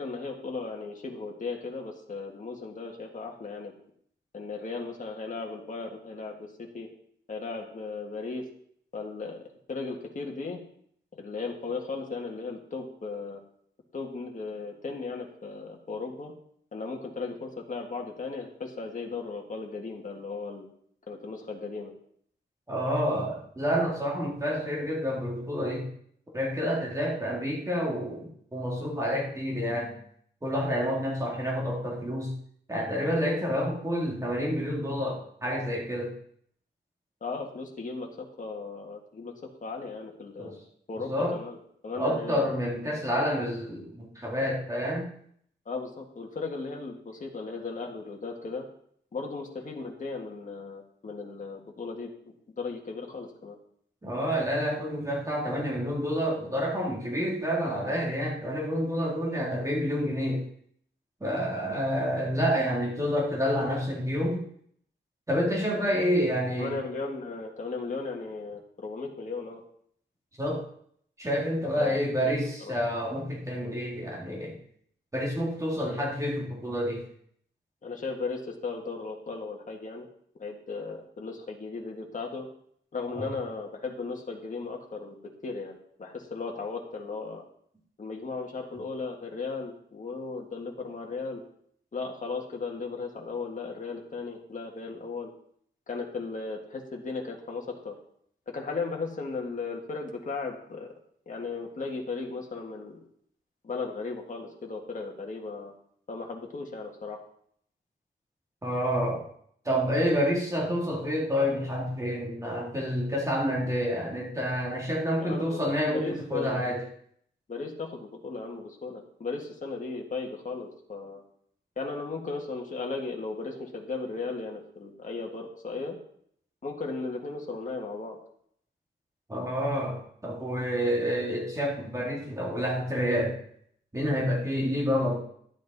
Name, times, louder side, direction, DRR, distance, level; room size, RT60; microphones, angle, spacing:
voice 1, 0.0-3.7 4.3-6.9 7.3-8.4 8.9-9.4 9.7-10.6 11.1-13.4 13.9-16.3 16.7-20.6 21.1-21.9 37.2-39.3 39.6-40.6 40.9-41.6 41.8-42.5 45.6-48.6 49.1-52.1 52.6-53.6 65.7-65.8 66.6-69.6 71.8-72.7 75.8-76.0 77.8-80.1 80.4-82.5 82.9-85.2 85.4-87.4 88.0-91.4 91.9-95.3 95.9-97.9 98.5-100.9 101.2-103.0 103.6-105.7 106.1-107.2 115.2-115.6 115.9-116.7 117.5-121.2 121.7-126.0 126.6-128.2, left 4 dB, 40° left, 0 dB, 1.7 m, -36 dB
voice 2, 22.7-25.9 26.3-30.0 30.4-32.3 32.7-36.1 40.4-40.6 41.1-41.4 41.9-45.1 54.0-60.4 61.2-64.4 65.3-66.8 70.4-70.6 71.2-74.6 75.1-77.0 83.1-83.3 108.6-109.3 109.6-116.8 129.3-133.4 133.9-135.2, equal, 15° right, -3 dB, 2.0 m, -28 dB
11.5 x 8.4 x 4.1 m, 0.66 s
wide cardioid pair, 160°, 19 cm